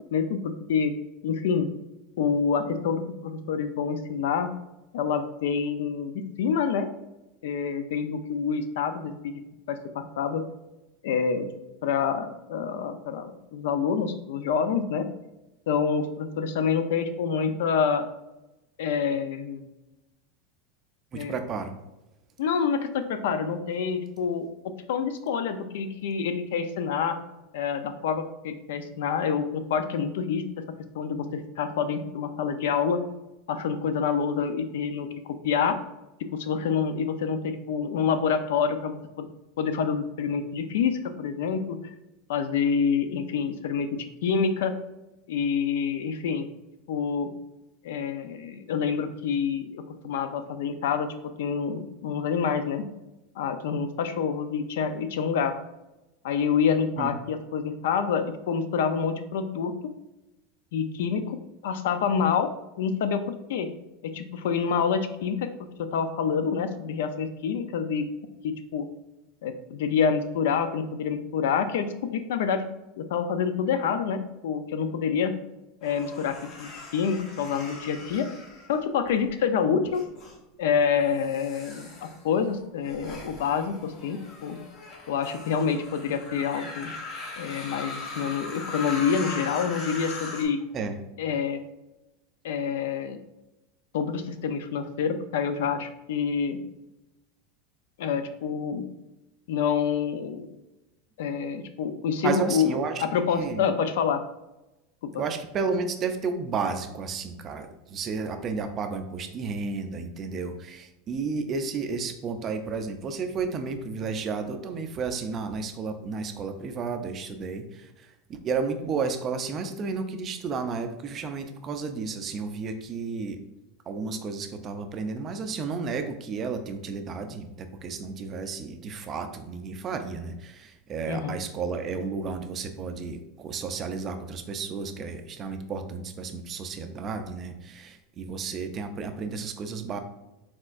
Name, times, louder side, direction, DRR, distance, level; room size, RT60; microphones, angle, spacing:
voice 1, 0.1-0.9 1.2-1.7 2.2-4.5 4.9-6.9 7.4-9.4 9.7-10.4 11.0-11.5 11.8-15.1 15.7-18.0 18.8-19.6 21.1-21.3 22.4-27.2 27.5-30.5 30.9-33.0 33.5-35.1 35.4-35.8 36.3-39.3 39.6-41.8 42.3-44.8 45.3-46.5 46.9-47.3 47.8-51.1 51.4-52.8 53.4-55.5 56.2-59.7 60.7-62.5 62.8-63.2 63.5-63.7 64.0-65.5 65.8-68.0 68.4-68.9 69.4-72.7 73.0-75.4 75.8-78.3 78.7-80.0 80.6-84.6 85.1-86.9 87.4-90.6 91.2-91.6 92.4-93.2 93.9-96.6 98.0-98.9 99.5-100.5 101.2-104.2 105.1-105.2 131.1-131.4, left 6 dB, 75° left, 9 dB, 0.5 m, -27 dB
voice 2, 21.1-21.8 57.0-57.1 90.7-91.0 102.2-103.6 105.2-123.4 123.9-140.0, right 4 dB, 20° right, 7 dB, 0.4 m, -32 dB
sound 1, 75.8-79.3 79.8-80.3 81.1-90.4, left 3 dB, 30° left, 0.8 m, -40 dB
4.4 x 4.2 x 2.4 m, 0.96 s
supercardioid pair, 175°, 0 cm